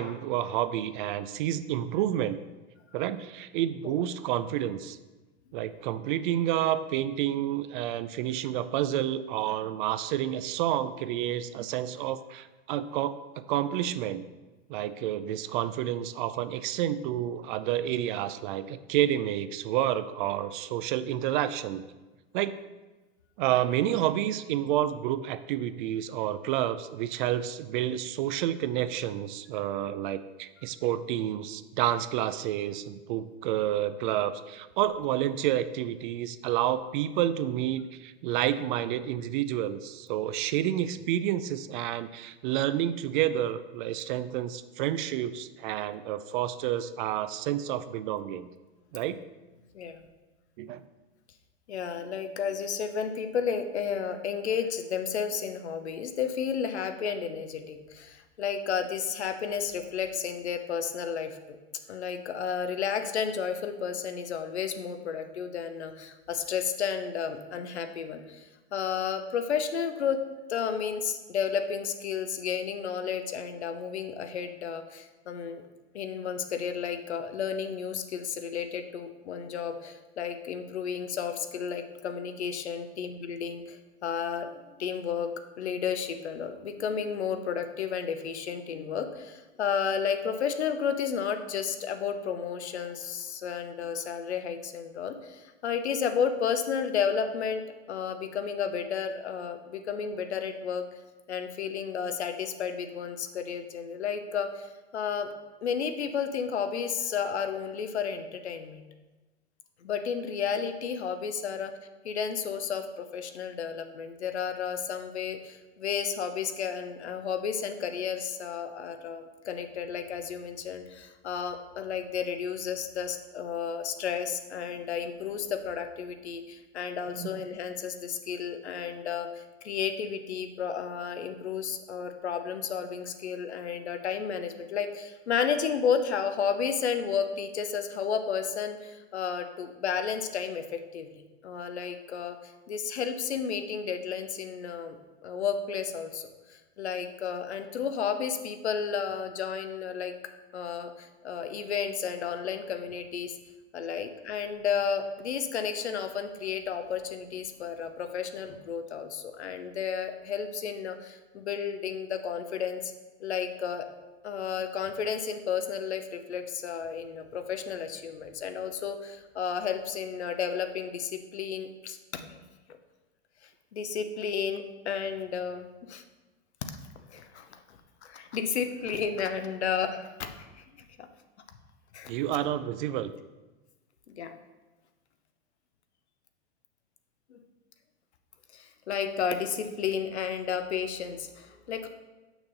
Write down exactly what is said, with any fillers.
to a hobby and sees improvement, correct? It boosts confidence. Like completing a painting and finishing a puzzle or mastering a song creates a sense of acco- accomplishment. Like uh, this confidence often extend to other areas like academics, work, or social interaction. Like uh, many hobbies involve group activities or clubs, which helps build social connections uh, like sport teams, dance classes, book uh, clubs, or volunteer activities allow people to meet like-minded individuals. So sharing experiences and learning together like, strengthens friendships and uh, fosters a sense of belonging, right? Yeah. Yeah, like as you said, when people en- uh, engage themselves in hobbies, they feel happy and energetic. Like uh, this happiness reflects in their personal life too. Like a relaxed and joyful person is always more productive than uh, a stressed and um, unhappy one. Uh, professional growth uh, means developing skills, gaining knowledge, and uh, moving ahead uh, um, in one's career, like uh, learning new skills related to one job, like improving soft skill like communication, team building, uh, teamwork, leadership, and all. Becoming more productive and efficient in work. Uh, like professional growth is not just about promotions and uh, salary hikes and all. Uh, it is about personal development, uh, becoming a better, uh, becoming better at work, and feeling uh, satisfied with one's career journey. Like uh, uh, many people think hobbies uh, are only for entertainment, but in reality, hobbies are a hidden source of professional development. There are uh, some way ways hobbies can uh, hobbies and careers uh, are uh, connected. Like as you mentioned, uh, like they reduces the uh, stress and uh, improves the productivity and also enhances the skill and uh, creativity. Pro- uh, improves our problem solving skill and uh, time management. Like managing both ho- hobbies and work teaches us how a person uh, to balance time effectively. Uh, like uh, this helps in meeting deadlines in uh, uh, workplace also. Like uh, and through hobbies, people uh, join uh, like uh, uh, events and online communities alike, and uh, these connection often create opportunities for uh, professional growth also, and they helps in uh, building the confidence. Like uh, uh, confidence in personal life reflects uh, in uh, professional achievements, and also uh, helps in uh, developing discipline discipline and uh, discipline and uh, You are not visible. yeah, like uh, discipline and uh, patience. Like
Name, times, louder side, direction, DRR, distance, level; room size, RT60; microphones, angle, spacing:
voice 1, 0.0-2.4 2.9-5.0 5.5-14.3 14.7-21.8 22.3-22.5 23.4-48.5 48.9-49.2 50.6-50.8 127.1-127.3 182.1-183.1, right 12 dB, 50° right, 14 dB, 0.5 m, -29 dB
voice 2, 49.7-50.1 51.7-61.6 61.9-70.2 70.5-75.6 75.9-84.5 84.8-85.3 85.6-97.6 97.9-100.8 101.3-105.3 105.6-108.8 109.8-111.7 112.0-145.0 145.2-150.1 150.5-153.4 153.7-162.9 163.2-163.9 164.2-172.4 173.7-176.0 177.1-180.7 181.0-181.1 181.9-182.1 184.1-184.4 187.3-187.4 188.5-191.9, left 7 dB, 85° left, 8 dB, 0.8 m, -32 dB
6.8 x 6.0 x 4.0 m, 1.2 s
hypercardioid pair, 105°, 32 cm